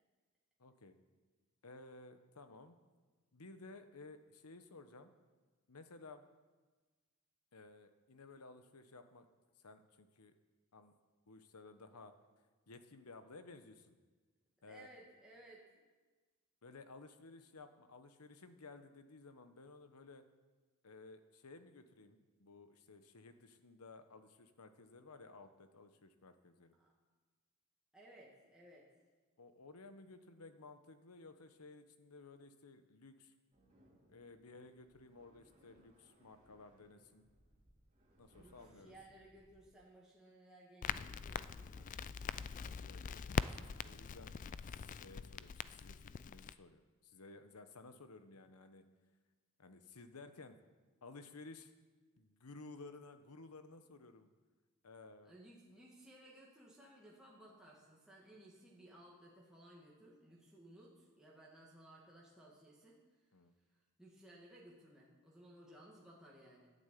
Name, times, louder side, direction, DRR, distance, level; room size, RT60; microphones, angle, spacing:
voice 1, 0.6-1.0 1.6-2.8 3.3-5.1 5.7-6.2 7.5-9.3 9.6-10.3 10.7-10.9 11.3-12.1 12.7-14.0 14.6-14.9 16.6-20.2 20.8-26.7 29.4-33.3 34.1-37.3 38.2-38.9 42.8-44.3 44.8-48.8 49.6-50.6 51.0-51.7 52.2-54.3 54.8-55.4 63.3-63.5, left 3 dB, 90° left, 9 dB, 1.1 m, -56 dB
voice 2, 14.6-15.7 26.8-26.9 27.9-28.9 38.3-41.9 55.2-63.3 63.7-66.7, right 1 dB, 5° right, -5 dB, 1.9 m, -60 dB
sound 1, 33.5-39.7, equal, 30° right, 2.9 m, -69 dB
Crackle, 40.8-46.5, left 6 dB, 35° left, 0.3 m, -42 dB
11.0 x 9.6 x 8.4 m, 1.3 s
head